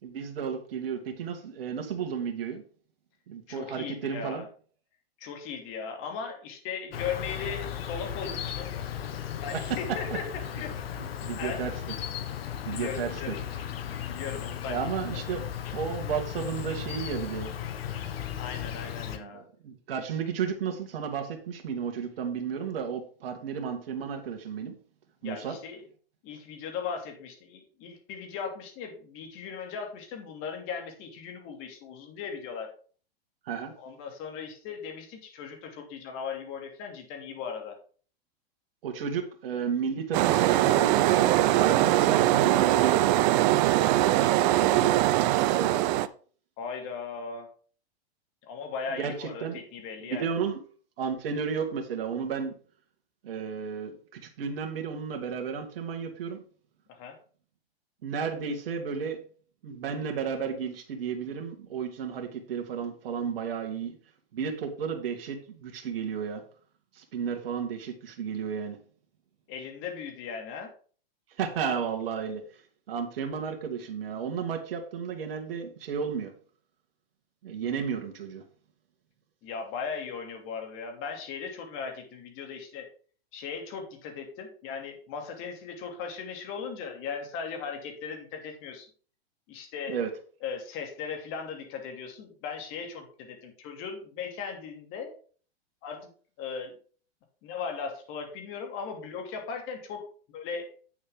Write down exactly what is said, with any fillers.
Biz de alıp geliyoruz. Peki nasıl e, nasıl buldun videoyu? Bu Çok iyiydi hareketlerin ya. falan. Çok iyiydi ya. Ama işte görmeyeli solak olmuşsun. Video He? tersti. Video Biliyorum, tersti. biliyorum. Biliyorum. E Bak, ama işte o WhatsApp'ın da şeyi ya bir de. aynen aynen ya. Karşımdaki çocuk nasıl? Sana bahsetmiş miydim o çocuktan bilmiyorum da o partnerim antrenman arkadaşım benim. Ya Musab. işte ilk videoda bahsetmiştim. İ- İlk bir video atmıştım ya, bir iki gün önce atmıştım. Bunların gelmesi iki günü buldu işte. Uzun diye videolar. Hı hı. Ondan sonra işte demiştik ki çocuk da çok iyi, canavar gibi oynuyor falan. Cidden iyi bu arada. O çocuk e, milli takım Hayda. Ama bayağı iyi bu arada. gerçekten. Tekniği belli Bir de yani. onun antrenörü yok mesela. Onu ben e, küçüklüğünden beri onunla beraber antrenman yapıyorum. Aha. Neredeyse böyle benle beraber gelişti diyebilirim. O yüzden hareketleri falan falan bayağı iyi. Bir de topları dehşet güçlü geliyor ya. Spinler falan dehşet güçlü geliyor yani. Elinde büyüdü yani ha. Vallahi öyle. Antrenman arkadaşım ya. Onunla maç yaptığımda genelde şey olmuyor. E, Yenemiyorum çocuğu. Ya bayağı iyi oynuyor bu arada ya. Ben şeyde çok merak ettim. Videoda işte şeye çok dikkat ettim. Yani masa tenisiyle çok haşır neşir olunca yani sadece hareketlere dikkat etmiyorsun. İşte Evet. e, seslere falan da dikkat ediyorsun. Ben şeye çok dikkat ettim. Çocuğun backend'inde artık e, ne var lastik olarak bilmiyorum ama blok yaparken çok böyle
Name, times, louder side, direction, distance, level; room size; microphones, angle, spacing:
voice 1, 0.0-2.6 3.3-4.4 9.5-9.6 9.9-10.0 10.9-11.7 12.7-13.4 14.7-15.4 15.7-17.5 19.1-24.7 25.2-25.6 33.5-33.7 38.8-43.2 45.5-45.7 49.0-49.6 50.1-50.6 51.0-52.6 53.2-56.4 58.0-59.2 59.6-64.0 64.3-66.4 67.0-68.8 71.4-72.4 72.9-76.3 77.4-78.4 89.9-90.1, right 6 dB, 65° right, 2.2 m, -33 dB
voice 2, 3.5-4.5 5.2-8.7 9.4-10.7 11.4-11.6 12.4-13.4 13.8-15.2 18.4-19.4 25.2-25.8 26.2-32.7 33.8-37.8 44.1-44.8 46.6-47.5 48.5-50.3 56.9-57.2 69.5-70.7 79.4-82.9 83.3-88.9 89.5-90.0 90.4-95.1 95.8-96.0 96.4-96.7 97.4-100.0 100.3-100.7, left 6 dB, 40° left, 2.8 m, -38 dB
Insect, 6.9-19.2, left 10 dB, 70° left, 1.4 m, -36 dB
sound 1, 40.1-46.1, right 14 dB, 45° right, 0.7 m, -22 dB
8.7 x 7.2 x 3.8 m
hypercardioid pair, 120°, 31 cm